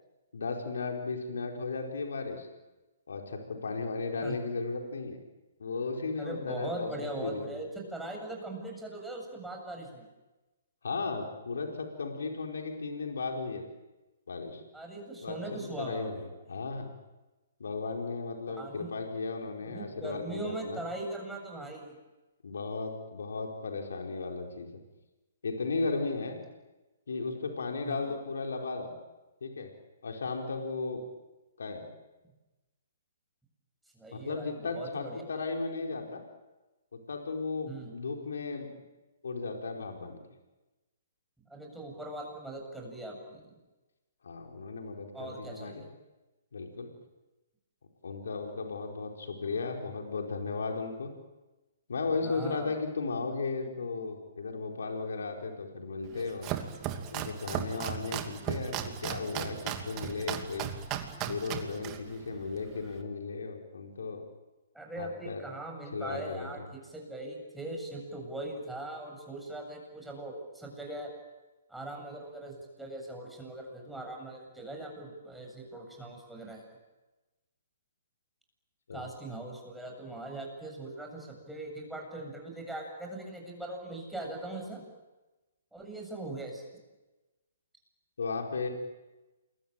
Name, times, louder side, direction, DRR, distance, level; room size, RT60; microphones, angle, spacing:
voice 1, 0.3-2.5 3.1-5.2 5.6-7.5 10.8-13.6 14.3-14.6 15.2-16.9 17.6-20.8 22.4-24.8 25.4-26.4 27.1-28.9 29.4-29.7 30.0-31.0 31.6-31.8 34.1-36.2 36.9-38.7 39.2-40.2 44.2-45.7 46.5-46.9 48.0-51.1 51.9-56.5 57.1-60.7 61.3-64.2 65.0-65.5 65.9-66.7 78.9-79.1 88.2-88.7, left 4 dB, 75° left, 2 dB, 4.7 m, -35 dB
voice 2, 6.2-10.0 14.7-16.3 18.5-18.9 19.6-22.0 27.8-28.1 33.9-35.2 37.7-37.9 41.5-43.6 45.1-45.9 52.2-52.7 64.7-71.1 71.7-76.6 78.9-84.8 85.7-86.6, right 2 dB, 5° right, 0 dB, 7.8 m, -40 dB
Domestic sounds home sounds, 56.0-63.0, right 10 dB, 30° right, 2.6 m, -37 dB
28.5 x 23.0 x 9.1 m, 1.1 s
hypercardioid pair, 140°, 0 cm